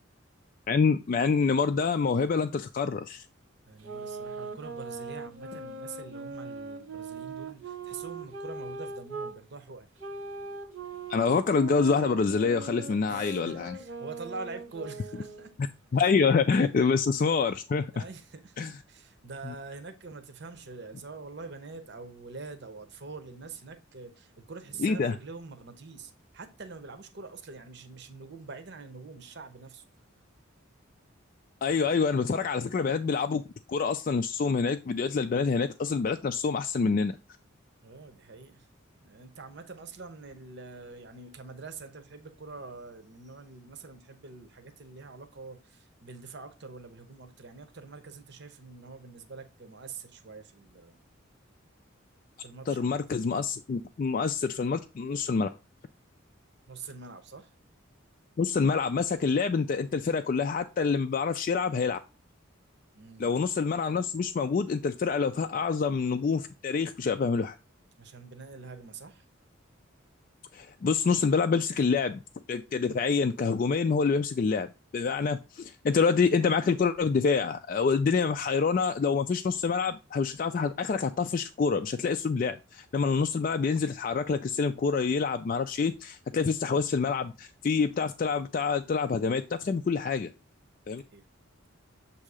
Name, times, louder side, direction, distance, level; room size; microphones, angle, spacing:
voice 1, 0.7-3.2 11.1-13.7 15.9-18.0 18.6-18.7 24.8-25.2 31.6-33.4 33.7-37.1 52.7-55.5 58.4-62.0 63.2-67.6 70.5-72.2 72.5-74.7 74.9-90.3 90.9-91.0, left 5 dB, 40° left, 0.3 m, -26 dB
voice 2, 3.7-9.9 13.1-15.5 16.6-16.7 17.9-29.8 37.8-38.7 39.0-51.0 52.4-53.0 56.7-57.5 62.9-63.4 68.0-69.2 91.1-91.2, right 4 dB, 55° right, 0.9 m, -45 dB
sound 1, 3.8-9.3 10.0-15.6, right 3 dB, 85° right, 1.5 m, -40 dB
7.3 x 2.8 x 4.8 m
head